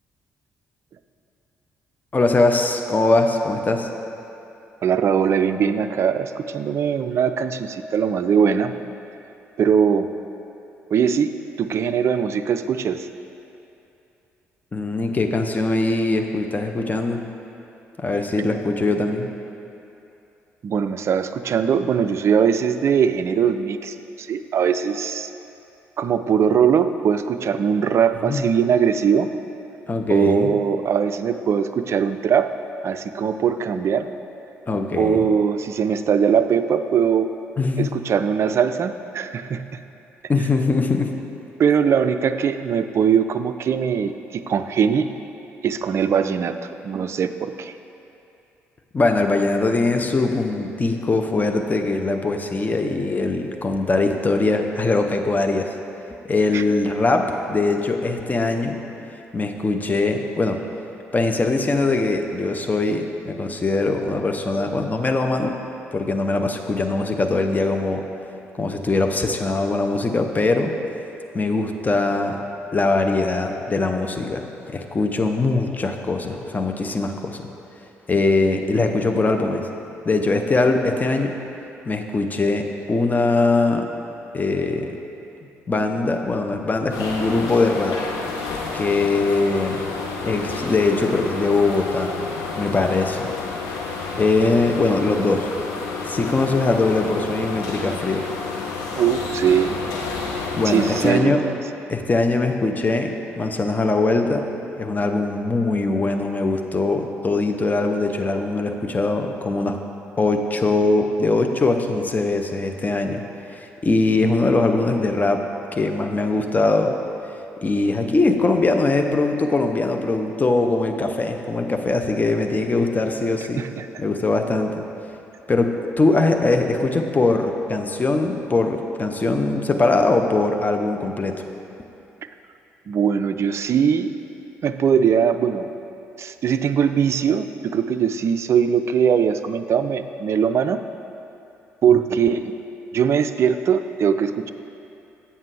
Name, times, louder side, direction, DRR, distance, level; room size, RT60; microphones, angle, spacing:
voice 1, 2.1-3.9 14.7-17.2 18.0-19.3 28.3-28.4 29.9-30.5 34.7-35.3 37.6-37.9 40.3-41.1 48.9-55.7 56.3-58.8 59.1-60.6 61.1-65.5 65.9-68.0 68.5-70.7 71.3-72.4 72.7-77.5 78.1-79.7 80.0-81.3 81.9-83.9 84.3-84.9 85.7-88.0 88.7-89.8 90.2-92.2 92.6-93.3 94.1-95.5 96.0-98.3 100.5-101.5 101.9-104.4 104.8-109.8 110.2-113.2 113.5-115.4 115.7-117.0 117.6-123.6 124.0-124.8 125.5-131.4 141.9-142.0, left 3 dB, 25° left, 4 dB, 0.6 m, -21 dB
voice 2, 4.8-8.7 9.6-10.1 10.9-13.1 20.6-25.3 26.0-29.3 30.1-32.5 32.8-34.1 35.0-37.3 37.8-39.8 41.6-45.1 45.6-46.6 46.8-47.7 56.5-56.6 98.9-99.7 100.7-101.6 123.6-123.9 132.9-134.1 134.6-135.7 136.2-140.8 141.8-142.5 142.9-144.5, right 7 dB, 40° right, 10 dB, 0.3 m, -21 dB
sound 1, 86.9-101.1, left 4 dB, 60° left, 0.7 m, -30 dB
7.5 x 5.6 x 4.7 m, 2.9 s
figure-of-eight pair, 45°, 7 cm